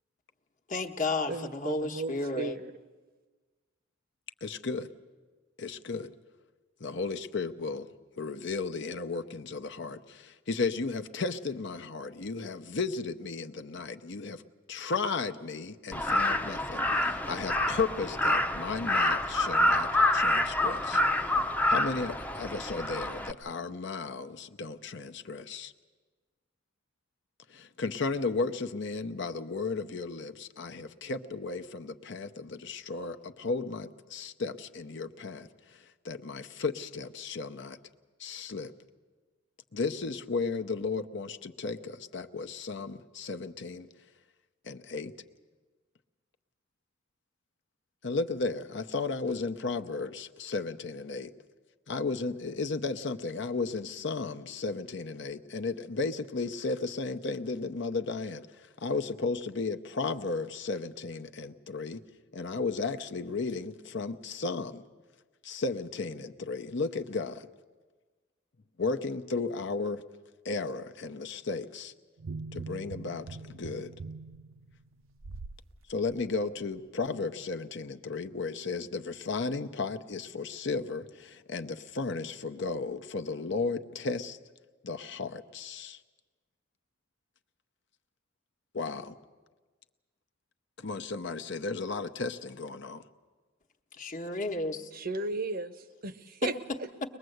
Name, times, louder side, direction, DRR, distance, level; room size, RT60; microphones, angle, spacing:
voice 1, 0.7-2.5 94.0-94.9, left 2 dB, 40° left, 6 dB, 1.1 m, -32 dB
voice 2, 1.3-2.7 94.9-95.7 96.0-96.6, right 2 dB, 45° right, 12 dB, 0.7 m, -35 dB
voice 3, 4.4-4.9 5.6-6.1 6.8-7.9 8.2-14.4 14.7-21.3 21.7-25.7 27.5-37.8 38.2-38.7 39.7-43.9 44.6-45.1 48.0-51.3 51.9-62.0 62.3-64.8 65.4-67.5 68.8-70.0 70.4-71.9 72.5-73.9 75.9-84.4 84.8-86.0 88.7-89.1 90.8-93.0, left 4 dB, 60° left, 7 dB, 0.8 m, -34 dB
Crow, 15.9-23.3, left 1 dB, 10° left, 0.6 m, -27 dB
sound 1, 72.2-75.6 76.1-76.2, right 4 dB, 90° right, 0.6 m, -42 dB
22.5 x 21.0 x 7.9 m, 1.3 s
head